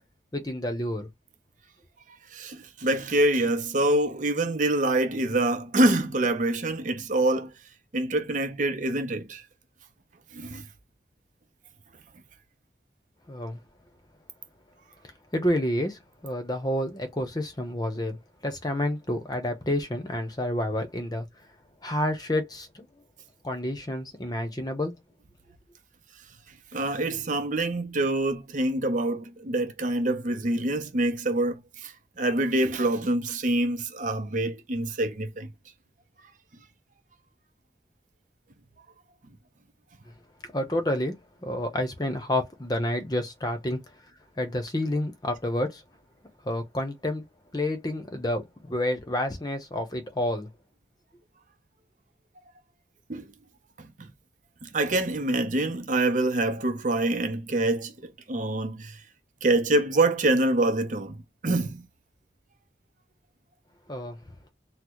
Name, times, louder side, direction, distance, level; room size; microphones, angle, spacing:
voice 1, 0.3-1.1 13.3-13.6 15.3-21.3 21.8-22.9 23.4-25.0 40.1-40.2 40.5-41.2 41.4-43.8 44.4-45.8 46.4-47.3 47.5-50.5 63.9-64.2, left 1 dB, 20° left, 0.8 m, -29 dB
voice 2, 2.3-7.5 7.9-9.4 10.3-10.6 26.7-35.5 53.1-53.3 53.8-54.1 54.6-59.0 59.4-61.2 61.4-61.9, right 1 dB, 45° right, 0.7 m, -26 dB
3.9 x 2.0 x 3.0 m
head